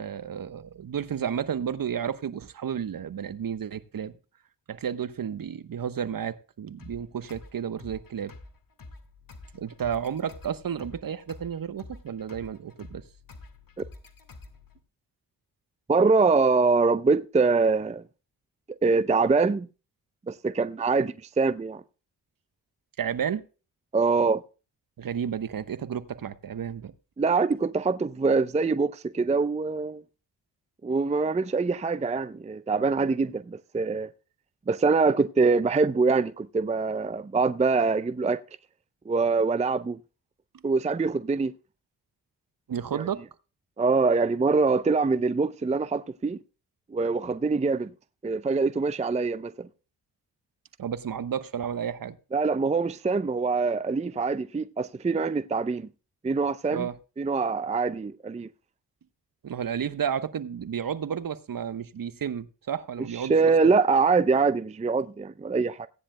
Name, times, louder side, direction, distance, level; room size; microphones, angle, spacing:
voice 1, 0.0-4.2 4.7-8.3 9.5-13.0 23.0-23.4 25.0-26.9 42.7-43.2 50.8-52.1 56.7-56.9 59.4-63.4, right 8 dB, 50° right, 1.0 m, -32 dB
sound 1, 6.8-14.8, left 2 dB, 50° left, 2.0 m, -48 dB
voice 2, 15.9-18.0 18.8-19.7 20.3-21.8 23.9-24.4 27.2-30.0 30.8-34.1 34.7-38.4 39.1-40.0 40.6-41.5 42.9-43.0 43.8-46.4 46.9-47.9 48.2-49.7 52.3-55.9 56.2-56.9 57.2-58.5 63.3-65.9, right 4 dB, 15° right, 0.5 m, -24 dB
17.0 x 9.9 x 2.2 m
supercardioid pair, 50°, 44 cm